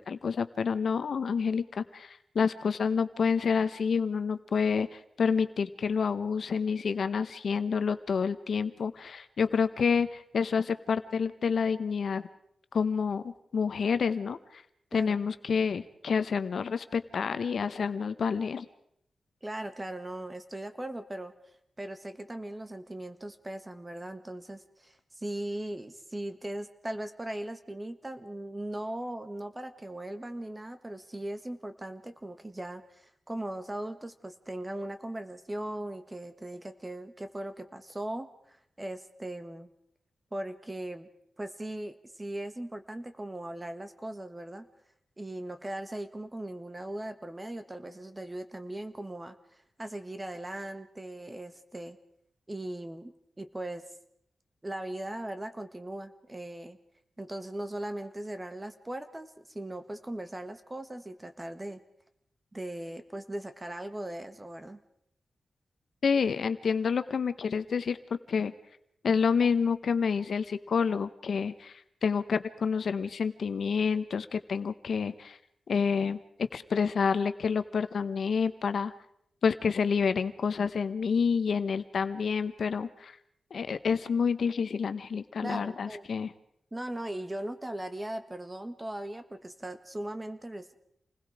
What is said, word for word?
tal cosa, pero no, Angélica, las cosas no pueden ser así, uno no puede permitir que lo abusen y sigan haciéndolo todo el tiempo. Yo creo que eso hace parte de de la dignidad como mujeres, ¿no? Tenemos que, que hacernos respetar y hacernos valer. Claro, claro, no, estoy de acuerdo, pero, pero sé que también los sentimientos pesan, ¿verdad? Entonces, sí, sí tienes tal vez por ahí la espinita, no, no para que vuelvan ni nada, pero sí es importante como que ya como dos adultos pues tengan una conversación y que te diga qué, qué fue lo que pasó, este, porque pues sí, sí es importante como hablar las cosas, ¿verdad? Y no quedarse ahí como con ninguna duda de por medio, tal vez eso te ayude también como a, a seguir adelante, este, y, y pues la vida, ¿verdad? Continúa. eh, entonces no solamente cerrar las puertas, sino pues conversar las cosas y tratar de, de, pues de sacar algo de eso, ¿verdad? Sí, entiendo lo que me quieres decir porque es lo mismo que me dice el psicólogo, que tengo que reconocer mis sentimientos, que tengo que eh, expresarle que lo perdoné para pues que se liberen cosas en mí y en él también, pero eh, es muy difícil, Angélica, la Claro. verdad es que No, no, y yo no te hablaría de perdón todavía porque está sumamente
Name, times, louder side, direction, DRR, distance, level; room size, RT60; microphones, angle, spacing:
voice 1, 0.1-12.2 12.7-14.6 14.9-18.7 66.0-68.5 69.0-71.7 72.0-75.4 75.7-76.2 76.5-78.9 79.4-83.2 83.5-86.3, left 6 dB, 70° left, 11 dB, 1.0 m, -28 dB
voice 2, 19.4-21.3 21.8-39.7 40.3-41.1 41.4-44.7 45.2-52.0 52.5-53.8 54.6-56.8 57.2-61.8 62.5-64.8 85.4-86.1 86.7-90.7, right 1 dB, 15° right, 9 dB, 1.5 m, -39 dB
29.0 x 20.5 x 4.8 m, 0.73 s
wide cardioid pair, 115°, 0 cm